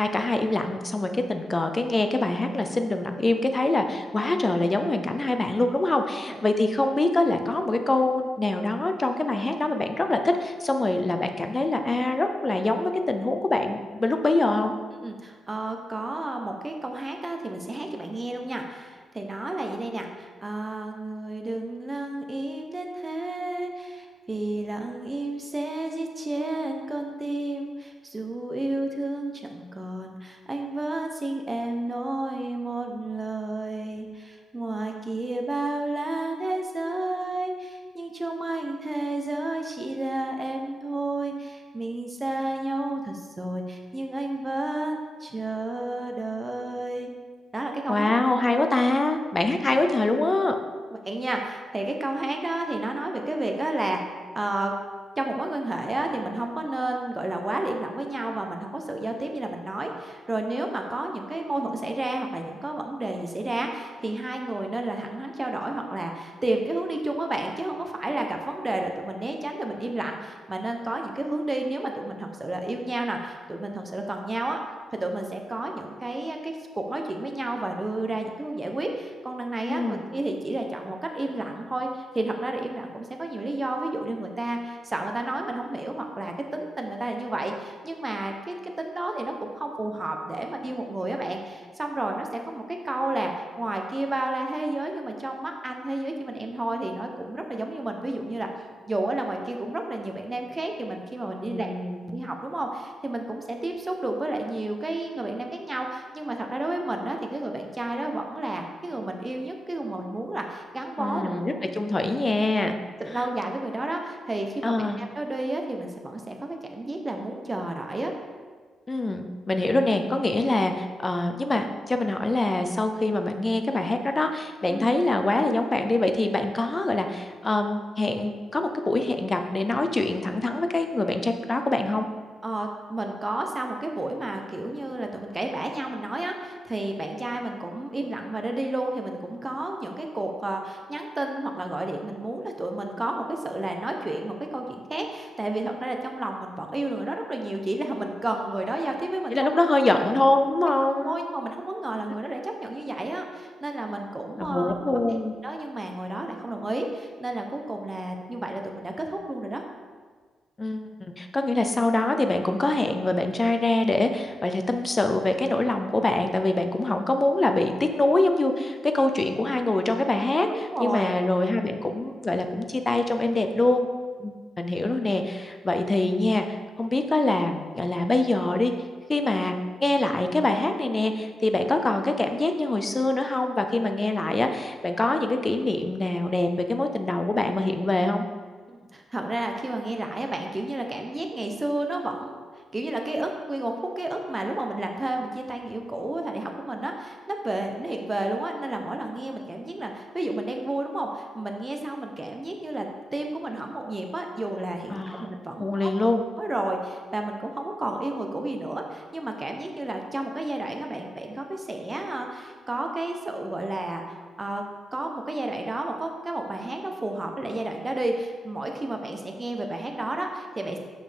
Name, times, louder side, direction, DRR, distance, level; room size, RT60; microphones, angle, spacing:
voice 1, 0.0-14.7 47.9-50.5 79.7-80.0 101.4-102.2 111.0-112.8 113.1-113.2 114.6-115.0 118.9-132.1 149.3-151.2 154.4-155.3 160.6-173.9 174.2-178.7 179.1-188.3 204.9-205.3 205.6-206.2, left 2 dB, 25° left, 6 dB, 0.6 m, -25 dB
voice 2, 15.0-47.1 47.5-48.1 50.9-54.0 54.3-54.7 55.2-74.6 74.9-98.5 98.9-101.8 102.1-111.3 113.0-118.1 124.7-124.9 132.4-149.4 150.7-150.8 151.0-155.0 155.4-159.6 170.5-171.1 188.7-192.4 192.7-202.9 203.1-205.9 206.4-214.6 214.9-220.8, right 2 dB, 20° right, 3 dB, 0.9 m, -31 dB
6.5 x 5.9 x 3.5 m, 1.5 s
cardioid pair, 100°, 0 cm